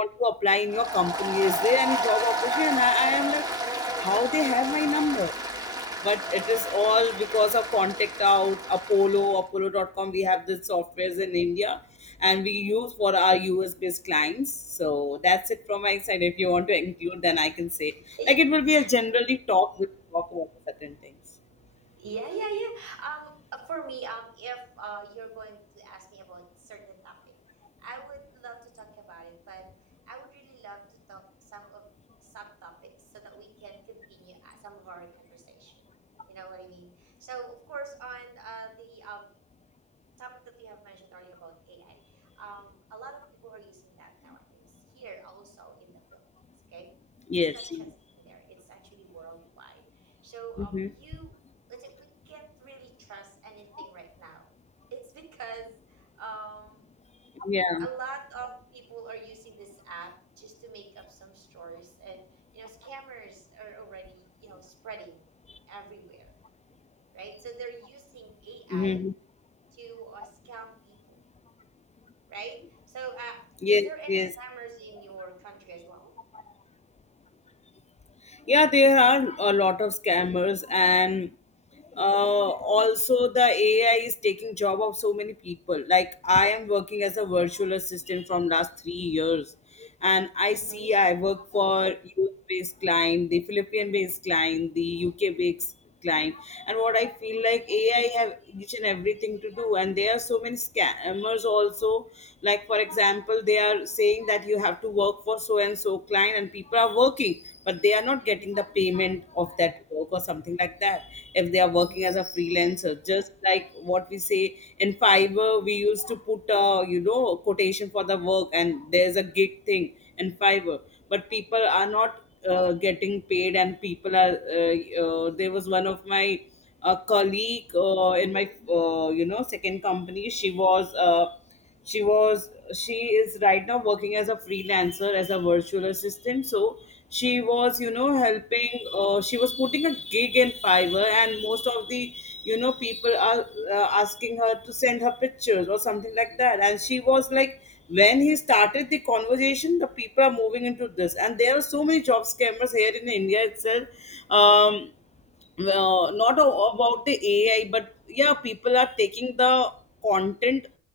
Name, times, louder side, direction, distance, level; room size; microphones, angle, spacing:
voice 1, 0.0-3.5 4.0-5.3 6.0-19.9 20.1-20.5 20.8-21.0 47.3-47.8 50.6-50.9 53.7-53.9 57.4-57.9 68.7-69.1 73.6-74.3 78.5-81.3 82.0-89.4 89.8-95.6 96.0-119.9 120.2-120.8 121.1-122.2 122.4-126.4 126.8-131.3 131.9-136.7 137.1-154.9 155.6-159.7 160.0-160.6, left 3 dB, 20° left, 0.7 m, -24 dB
Applause, 0.7-9.4, right 1 dB, 15° right, 2.8 m, -31 dB
voice 2, 17.9-18.4 18.7-19.0 22.0-26.4 26.7-27.1 27.8-29.6 30.1-30.8 31.1-31.2 31.5-31.8 32.3-32.7 33.1-35.3 35.6-35.7 36.3-36.9 37.3-39.3 40.2-40.3 40.6-41.9 42.4-44.3 45.0-45.9 46.7-46.9 47.5-47.9 48.3-48.4 48.7-49.8 50.2-51.3 51.7-54.4 54.9-55.7 56.2-56.8 57.8-60.1 60.4-62.2 62.6-65.2 65.7-66.2 67.1-69.0 69.8-71.0 72.3-72.6 72.9-73.4 73.7-76.1 90.5-90.9 108.3-108.5 111.7-112.0, right 5 dB, 70° right, 7.2 m, -42 dB
13.0 x 9.9 x 5.4 m
cardioid pair, 90°, 30 cm